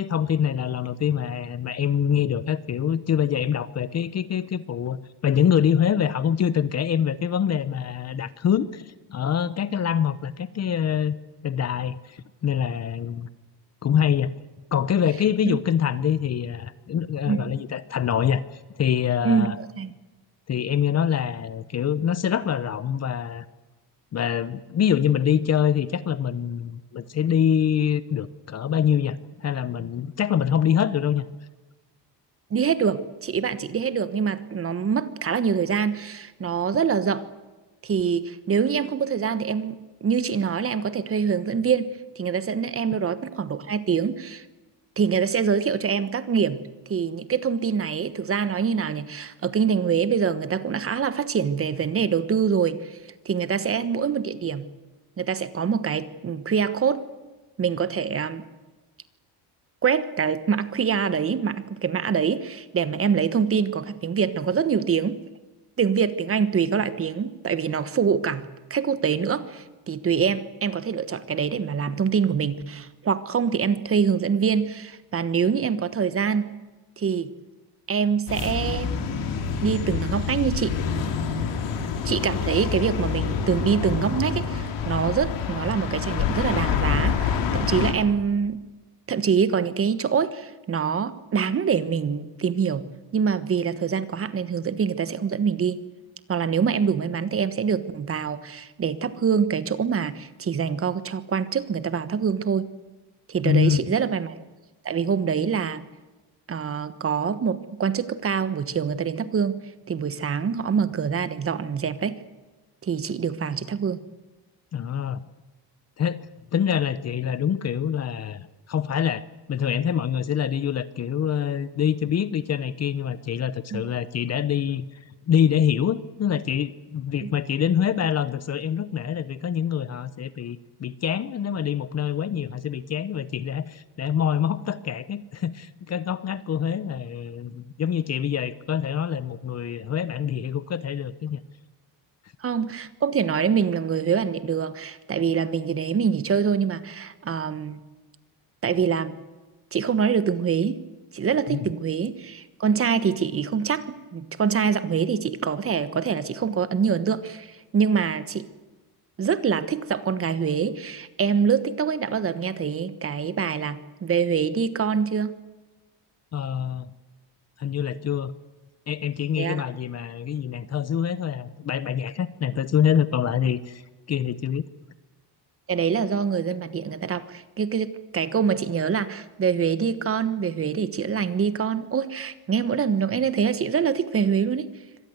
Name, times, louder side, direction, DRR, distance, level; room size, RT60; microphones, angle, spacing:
voice 1, 0.0-11.2 11.4-13.3 13.8-14.3 14.7-19.6 20.5-23.4 24.1-31.3 103.4-103.9 114.7-115.2 116.0-116.2 116.5-124.8 125.3-141.4 151.5-151.7 166.3-166.9 167.6-168.3 168.9-173.8 174.1-174.6, left 8 dB, 35° left, 16 dB, 0.9 m, -25 dB
voice 2, 19.2-19.9 32.5-37.3 37.8-44.4 45.0-46.6 46.9-53.0 53.2-54.7 55.2-57.0 57.6-58.4 59.8-65.2 65.8-76.5 77.0-77.3 77.9-78.9 79.6-80.7 82.0-88.6 89.1-92.8 93.1-95.8 96.3-102.7 103.3-104.4 104.8-105.8 106.5-109.6 109.9-112.1 112.8-114.0 123.7-123.8 127.2-127.3 142.4-147.8 148.6-149.2 149.7-150.8 151.1-158.5 159.2-165.3 169.4-169.6 175.7-184.7, right 7 dB, 30° right, 14 dB, 1.3 m, -25 dB
Street Traffic, 78.3-87.9, left 6 dB, 75° left, 4.0 m, -27 dB
25.0 x 18.0 x 8.1 m, 1.2 s
cardioid pair, 145°, 43 cm